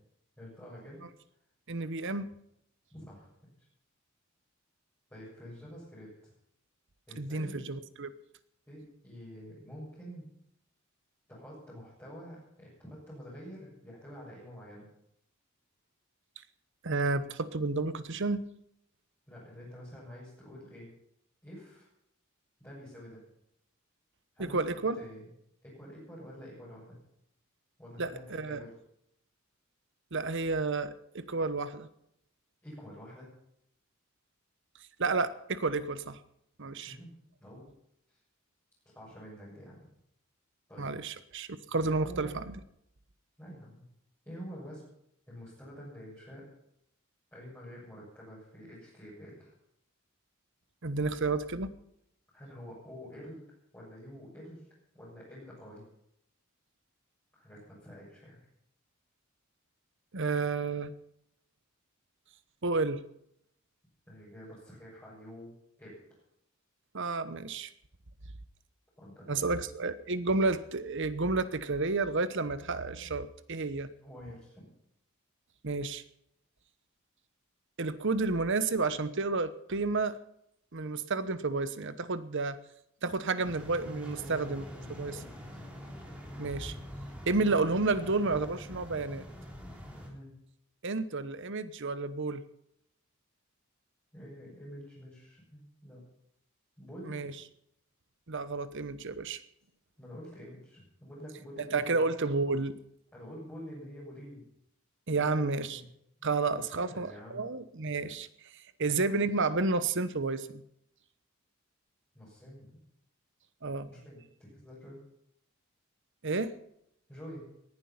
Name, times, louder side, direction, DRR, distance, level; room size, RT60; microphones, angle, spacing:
voice 1, 0.4-1.0 2.9-3.7 5.1-6.1 7.1-7.7 8.7-10.3 11.3-14.9 19.3-20.9 21.4-21.9 22.6-23.2 24.3-25.3 25.6-27.0 27.8-28.7 32.6-33.3 36.9-37.1 37.4-37.7 38.1-38.2 38.9-39.8 40.7-40.9 41.8-42.4 43.4-43.8 44.2-44.8 45.3-46.4 47.3-49.5 52.3-53.4 53.7-54.6 54.9-55.9 57.3-58.4 64.1-65.5 65.8-66.2 69.0-69.6 74.0-74.7 84.1-85.7 90.1-90.4 94.1-96.0 96.8-97.3 100.0-102.1 103.1-104.5 105.1-105.9 106.2-107.5 108.8-109.0 112.1-112.6 113.9-115.0 117.1-117.4, equal, 10° left, -8 dB, 7.0 m, -48 dB
voice 2, 1.7-2.3 7.2-8.1 16.8-18.4 24.4-25.0 28.0-28.6 30.1-31.9 35.0-36.2 36.6-36.9 40.8-42.5 50.8-51.7 60.1-60.9 62.6-63.0 66.9-67.7 69.3-73.9 75.6-76.0 77.8-80.2 80.7-82.6 83.0-84.6 85.0-85.2 86.4-86.7 87.3-89.2 90.8-92.4 97.1-97.3 98.3-99.4 101.7-102.8 105.1-105.8 106.2-108.3 108.8-110.5 113.6-113.9 116.2-116.6, right 3 dB, 60° right, 14 dB, 1.0 m, -31 dB
sound 1, 83.4-90.1, equal, 5° right, 3.7 m, -44 dB
19.0 x 11.0 x 5.8 m, 0.75 s
head